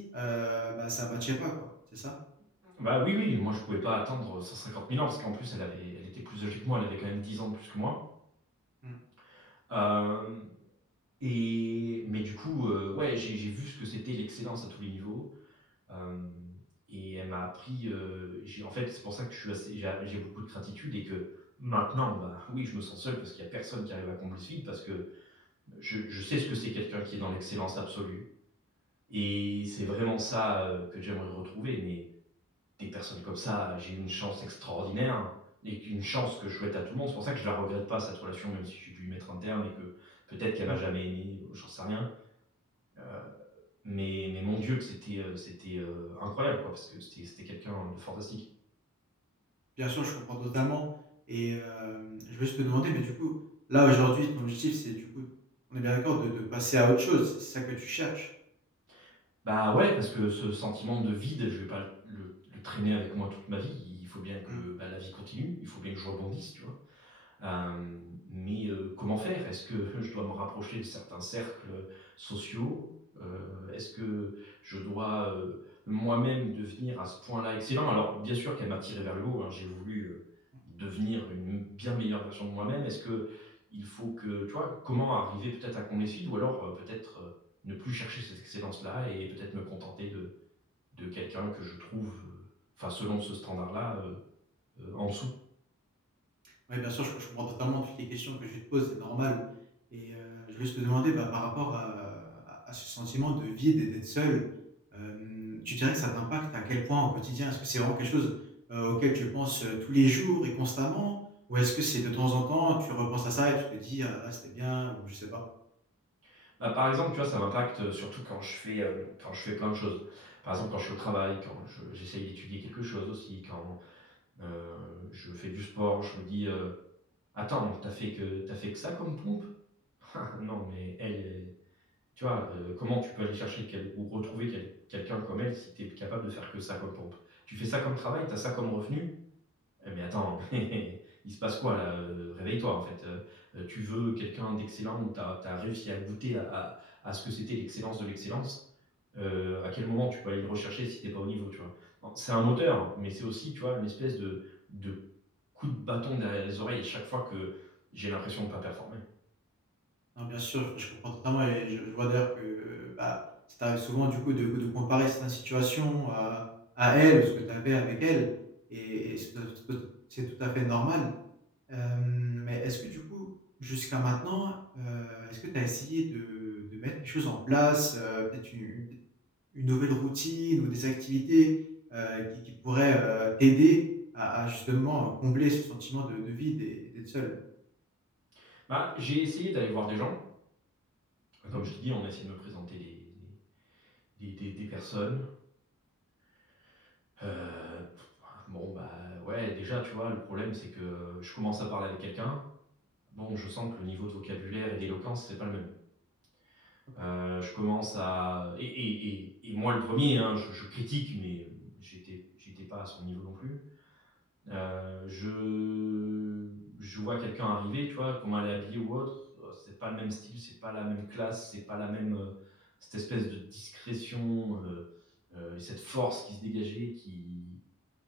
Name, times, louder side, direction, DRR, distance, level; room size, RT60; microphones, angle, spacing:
voice 1, 0.0-1.7 1.9-2.1 8.8-8.9 49.8-50.8 51.3-53.3 53.7-55.2 55.7-58.3 64.5-64.6 96.7-99.4 99.9-104.4 104.9-108.3 108.7-111.1 111.5-115.4 160.2-160.8 161.2-163.2 163.6-166.4 166.8-168.3 168.7-169.8 170.1-171.1 171.7-173.3 173.6-178.2 178.5-178.8 179.5-181.5 181.9-182.2 182.6-183.8 184.1-186.8 187.1-187.3 191.5-191.6, right 1 dB, 40° right, -2 dB, 0.7 m, -29 dB
voice 2, 2.6-8.0 9.2-10.5 11.2-15.3 15.9-16.6 16.9-21.2 21.6-28.2 29.1-32.0 32.8-35.3 35.6-42.1 43.0-43.6 43.8-48.4 58.9-59.1 59.4-80.2 80.6-87.3 87.6-90.3 91.0-92.4 92.8-94.2 94.8-95.3 116.2-126.7 127.3-129.5 130.0-131.5 132.2-139.1 139.8-148.6 149.1-154.9 155.5-159.0 188.3-190.2 191.4-193.3 194.2-195.3 196.6-196.8 197.2-202.4 203.1-205.7 206.5-213.6 214.4-222.6 222.9-224.8 225.3-227.6, equal, 80° right, -8 dB, 0.9 m, -35 dB
2.4 x 2.3 x 2.6 m, 0.70 s
head